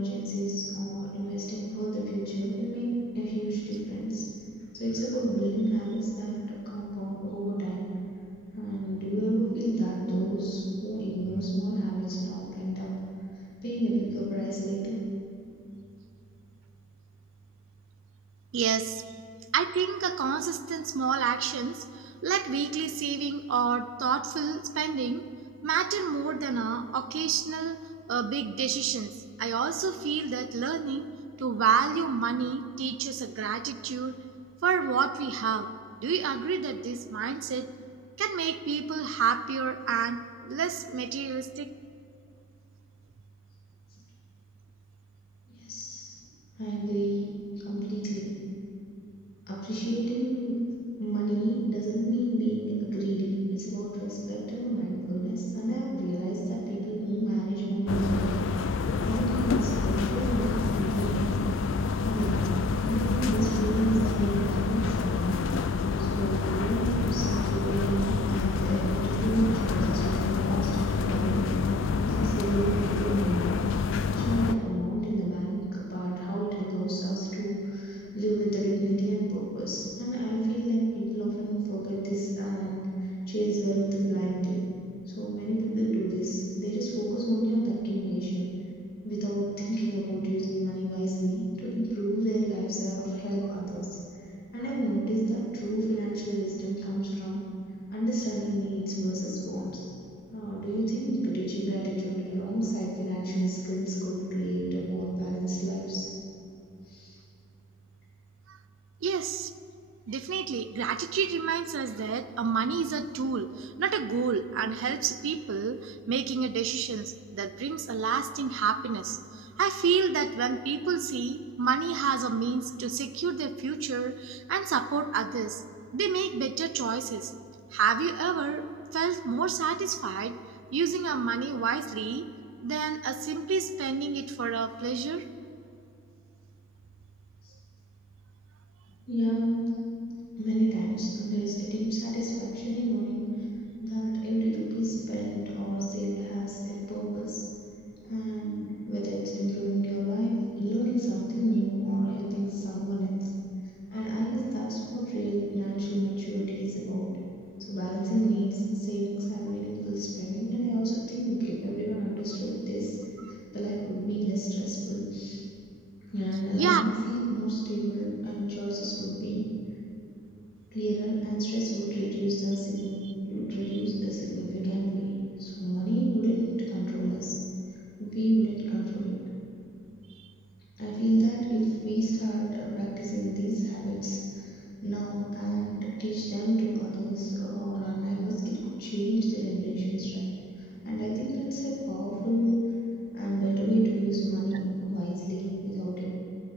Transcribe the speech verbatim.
emergencies or investing for the future can make a huge difference. So it's about building habits that compound over time. And do you ever feel that those who ignore small habits now end up paying a bigger price later? Yes, I think a consistent small actions like weekly saving or thoughtful spending matter more than a occasional uh, big decisions. I also feel that learning to value money teaches a gratitude for what we have. Do you agree that this mindset can make people happier and less materialistic? Yes, I agree completely. Appreciating money doesn't mean being greedy. It's about respect and mindfulness. And I've realized that people who manage money wisely often also live happily and I think this feeling is very common for me. So learning to save and uh, to do choices often cost money since they don't feel immediate. It's not the amount in the bank, but how it allows us to live with the dignity and purpose. And I feel like people often forget this and chase wealth blindly. So many people do this. They just focus only on the accumulation without thinking about using money wisely to improve their lives or help others. And I've noticed that true financial wisdom comes from understanding needs versus wants. Uh, do you think teaching gratitude alongside financial skills could create a more balanced lives? Yes, definitely. Gratitude reminds us that a money is a tool, not a goal, and helps people making a decisions that brings a lasting happiness. I feel that when people see money has a means to secure their future and support others, they make better choices. Have you ever felt more satisfied using our money wisely than uh, simply spending it for a pleasure? Yeah, many times there is a deep satisfaction in knowing that every rupee spent or saved has a purpose. And whether it's improving your life, learning something new, or helping someone else. And I guess that's what real financial maturity is about. So, balancing needs, savings, and meaningful spending. And I also think if everyone understood this, the life would be less stressful and life would Yeah, feel more stable, and choices would be clearer, and stress would reduce the signi- would reduce the significantly. So, money wouldn't control us, we wouldn't control it. I feel that if we start uh, practicing these habits now and teach them to others or our neighbors, it could change the generations, right? And I think it's a powerful and better way to use money wisely without it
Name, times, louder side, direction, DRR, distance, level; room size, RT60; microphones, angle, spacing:
voice 1, 0.0-4.2 4.7-6.4 6.6-7.8 8.5-12.9 13.6-15.0 45.5-46.2 46.5-47.3 47.6-48.3 49.5-50.6 51.0-58.4 59.0-61.4 62.0-65.4 66.0-71.5 72.0-73.7 74.0-84.6 85.1-88.5 89.0-94.0 94.5-97.4 97.9-99.9 100.3-106.1 106.9-107.2 137.4-137.5 139.1-139.6 140.4-143.3 143.8-147.4 148.0-153.3 153.9-157.1 157.7-163.0 163.3-165.4 166.1-169.5 170.7-175.1 175.4-177.4 178.0-179.1 180.8-190.3 190.6-192.6 193.1-196.0, right 1 dB, 45° left, -5 dB, 2.6 m, -30 dB
voice 2, 18.5-19.0 19.5-25.2 25.6-27.8 28.1-29.1 29.4-31.1 31.4-34.1 34.6-35.7 36.0-37.7 38.2-41.7 108.5-108.6 109.0-109.5 110.1-125.6 125.9-127.3 127.7-128.7 128.9-130.3 130.7-132.2 132.6-135.2 140.1-140.2 166.6-166.8 180.2-180.3, right 6 dB, 65° right, 14 dB, 0.4 m, -29 dB
sound 1, 57.9-74.5, left 5 dB, 65° left, 0.3 m, -28 dB
8.4 x 6.9 x 7.3 m, 2.6 s
head